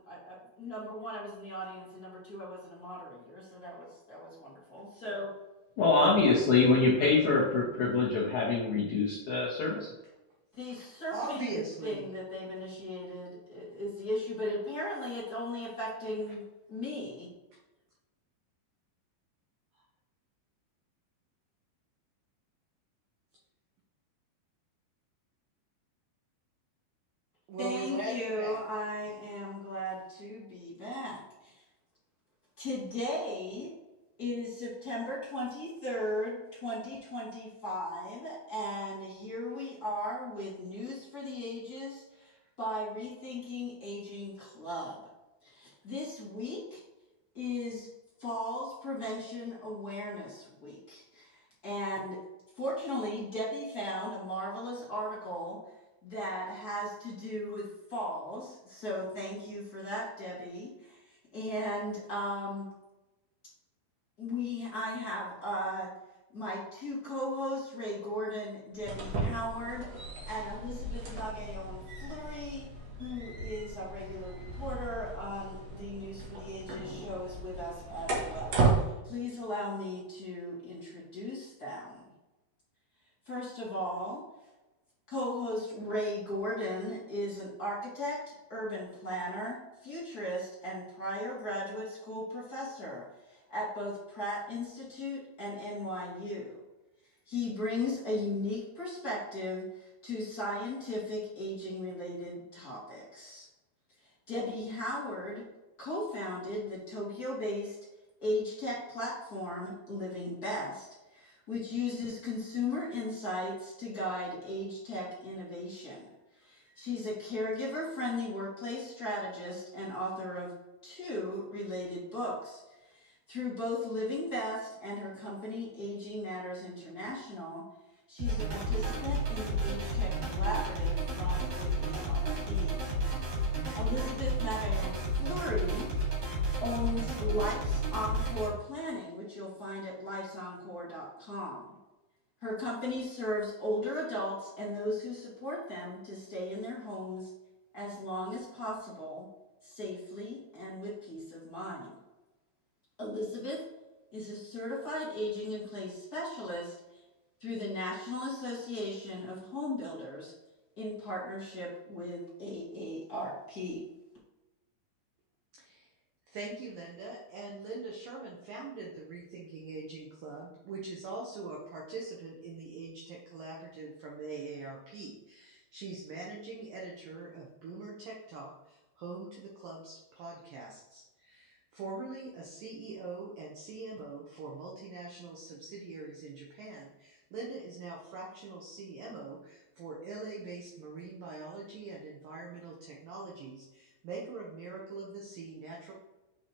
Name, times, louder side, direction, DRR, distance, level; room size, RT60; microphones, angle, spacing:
voice 1, 0.0-5.3 10.5-17.3 27.6-31.6 32.6-33.7 34.2-45.0 45.4-46.8 47.3-47.9 48.2-52.2 52.5-55.6 56.0-62.7 64.2-65.9 66.3-72.7 73.0-82.0 83.2-84.2 85.1-96.6 97.2-103.5 104.0-105.4 105.8-107.8 108.2-116.1 116.4-120.5 120.8-127.7 128.1-132.8 133.7-135.9 136.6-141.6 142.4-147.3 147.7-149.3 149.6-151.9 153.0-153.6 154.1-157.0 157.4-160.3 160.8-163.8, left 1 dB, 55° left, -7 dB, 1.0 m, -37 dB
voice 2, 5.8-9.9, left 4 dB, 80° left, -5 dB, 1.6 m, -25 dB
voice 3, 10.5-12.1 19.7-19.8 27.5-28.6 165.6-165.9 166.3-195.9, right 3 dB, 80° right, -2 dB, 2.0 m, -42 dB
sound 1, 68.7-78.8, right 3 dB, 60° right, 1.9 m, -35 dB
sound 2, 128.2-138.5, right 1 dB, 45° right, 2.6 m, -32 dB
8.0 x 5.0 x 2.9 m, 1.0 s
omnidirectional pair, 5.4 m